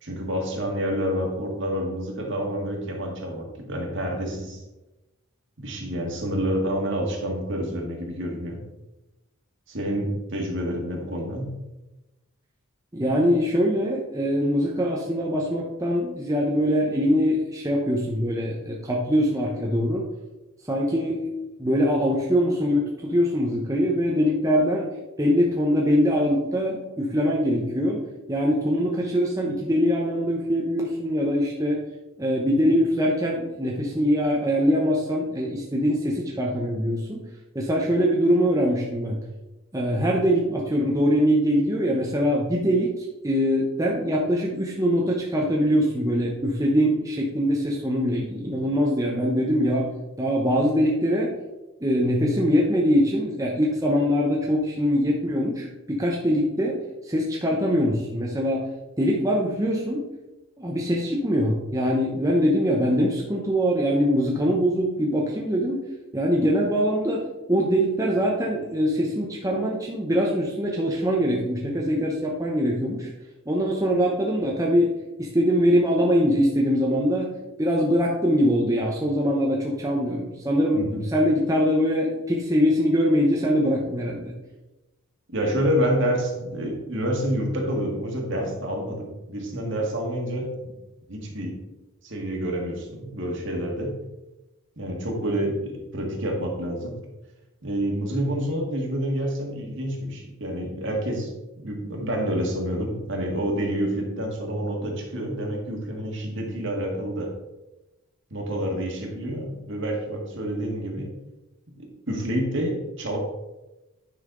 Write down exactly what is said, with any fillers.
Çünkü bas çalan yerler var, kortlar var. Mızıka tamamen böyle keman çalmak gibi. Hani perdesiz bir şey yani. Sınırları tamamen alışkanlıklar üzerine gibi görünüyor. Senin tecrübelerin ne bu konuda? Yani şöyle, e, mızıka aslında basmaktan ziyade böyle elini şey yapıyorsun, böyle e, kaplıyorsun arkaya doğru. Sanki böyle avuçluyor musun gibi tut- tutuyorsun mızıkayı ve deliklerden belli tonda, belli aralıkta üflemen gerekiyor. Yani tonunu kaçırırsan iki deliği aynı anda üfleyebiliyorsun ya da işte e, bir deliği üflerken nefesini iyi ay- ayarlayamazsan e, istediğin sesi çıkartamayabiliyorsun. Mesela şöyle bir durumu öğrenmiştim ben. E, Her delik atıyorum do re mi diye gidiyor ya, mesela bir delikten yaklaşık üç nota çıkartabiliyorsun böyle üflediğin şeklinde ses tonuyla ilgili. İnanılmazdı yani. Ben dedim ya, daha bazı deliklere e, nefesim yetmediği için, yani ilk zamanlarda çoğu kişinin yetmiyormuş. Birkaç delikte ses çıkartamıyormuşsun. Mesela delik var, üflüyorsun. Abi ses çıkmıyor. Yani ben dedim ya, bende mi sıkıntı var? Yani mızıkamı bozuk, bir bakayım dedim. Yani genel bağlamda o delikler zaten e, sesini çıkarman için biraz üstünde çalışman gerekiyormuş. Nefes egzersizi yapman gerekiyormuş. Ondan sonra rahatladım da tabii istediğim verimi alamayınca istediğim zaman da biraz bıraktım gibi oldu ya. Son zamanlarda çok çalmıyorum. Hı Sanırım hı. sen de gitarda böyle pik seviyesini görmeyince sen de bıraktın herhalde. Ya şöyle ben ders, e, üniversitede yurtta kalıyordum. O yüzden ders de almadım. Birisinden ders almayınca hiçbir seviye göremiyorsun böyle şeylerde. Yani çok böyle e, pratik yapmak lazım. E, mızıka konusunda tecrübelerin gerçekten ilginçmiş. Yani herkes, ben de öyle sanıyordum. Hani o deliği üfledikten sonra o nota çıkıyor. Demek ki üflemenin şiddetiyle alakalı da notalar değişebiliyor. Ve belki bak söylediğin gibi üfleyip de çalıp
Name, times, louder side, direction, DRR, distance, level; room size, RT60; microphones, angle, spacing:
voice 1, 0.0-4.6 5.6-8.6 9.7-11.5 80.7-81.0 85.3-90.7 91.1-91.6 92.0-94.0 94.8-97.0 97.6-101.3 101.6-107.3 108.3-111.1 111.8-113.2, equal, 55° right, 1 dB, 1.7 m, -28 dB
voice 2, 12.9-20.1 20.7-21.2 21.6-24.9 25.2-28.0 28.3-31.8 32.2-37.2 37.5-39.2 39.7-49.9 50.2-51.3 51.8-56.8 57.0-58.7 59.0-60.1 60.6-65.8 66.1-73.1 73.5-74.9 75.2-84.4, equal, 15° right, -2 dB, 0.8 m, -23 dB
9.5 x 5.7 x 3.8 m, 1.0 s
head